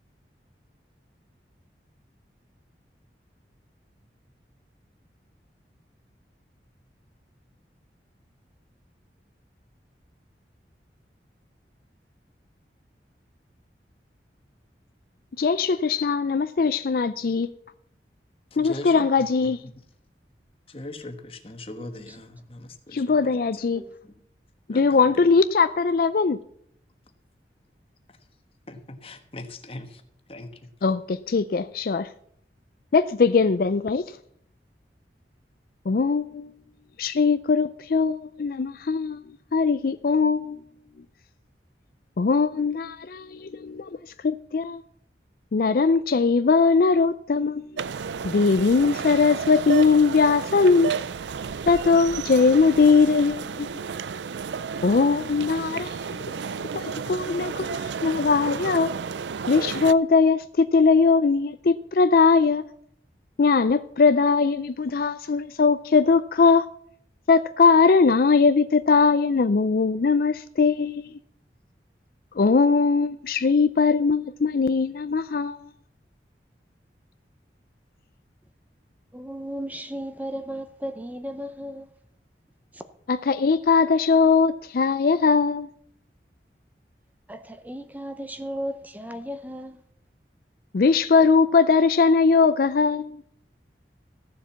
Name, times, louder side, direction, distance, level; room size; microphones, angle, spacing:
voice 1, 15.4-17.5 18.6-19.6 22.9-23.8 24.7-26.4 30.8-32.1 32.9-34.2 35.9-36.5 37.0-39.2 39.5-40.6 42.2-44.8 45.5-47.8 48.2-50.9 51.7-53.7 54.8-58.9 59.5-62.7 63.4-66.7 67.3-71.2 72.4-75.7 83.1-85.7 90.7-93.2, left 4 dB, 55° left, 0.4 m, -20 dB
voice 2, 18.5-19.0 20.7-23.0 24.7-25.0 28.7-30.0 30.3-30.5, left 2 dB, 35° left, 1.3 m, -39 dB
sound 1, 47.8-59.9, right 6 dB, 85° right, 0.5 m, -32 dB
voice 3, 79.1-81.9 82.7-82.8 87.3-89.8, equal, 10° right, 0.7 m, -35 dB
15.0 x 7.3 x 7.0 m
head